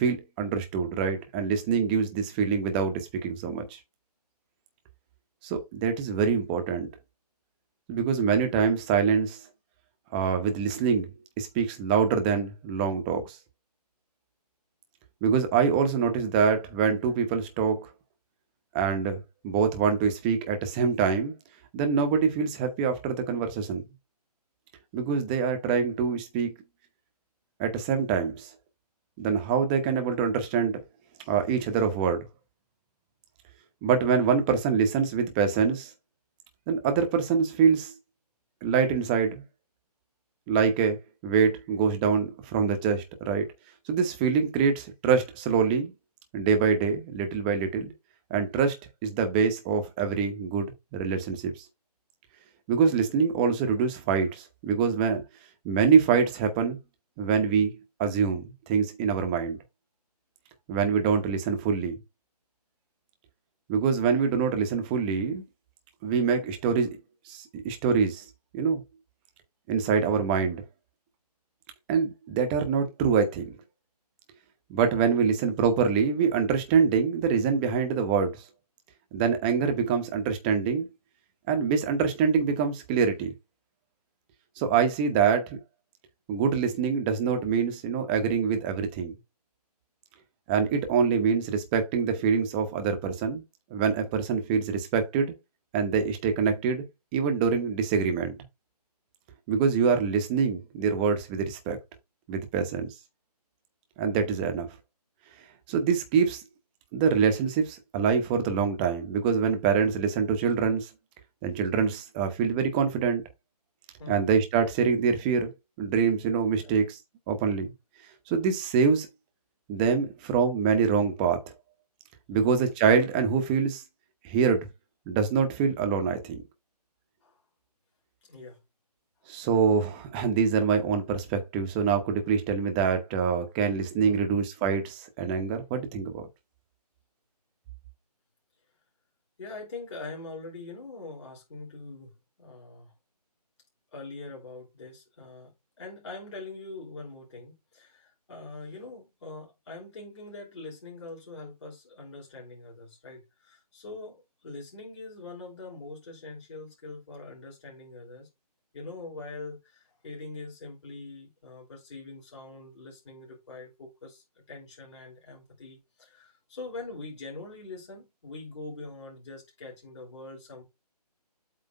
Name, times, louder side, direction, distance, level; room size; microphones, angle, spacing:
voice 1, 0.0-3.8 5.4-6.9 7.9-9.4 10.1-11.1 11.4-13.4 15.2-17.9 18.7-21.3 21.7-23.8 24.9-26.5 27.6-28.5 29.2-30.8 31.3-32.2 33.8-35.9 36.7-37.9 38.6-39.4 40.5-43.4 43.9-45.9 46.3-47.9 48.3-51.5 52.7-55.2 55.6-56.8 57.2-59.6 60.7-62.0 63.7-65.4 66.0-67.0 67.3-68.2 68.5-68.8 69.7-70.6 71.9-73.5 74.7-78.4 79.1-80.9 81.5-83.3 84.6-85.6 86.3-89.1 90.5-93.4 93.7-95.3 95.7-96.8 97.1-98.3 99.5-101.8 102.3-102.9 104.0-104.7 105.7-106.4 106.9-110.9 111.4-113.2 114.1-115.5 115.8-117.0 117.3-117.7 118.3-119.1 119.7-121.4 122.3-123.8 124.2-124.7 125.1-126.4 129.3-136.3, right 6 dB, 15° right, 0.9 m, -25 dB
voice 2, 128.3-128.6 134.0-134.4 139.4-142.9 143.9-158.3 158.7-170.6, left 3 dB, 45° left, 3.0 m, -43 dB
8.1 x 3.2 x 5.2 m
figure-of-eight pair, 150°, 21 cm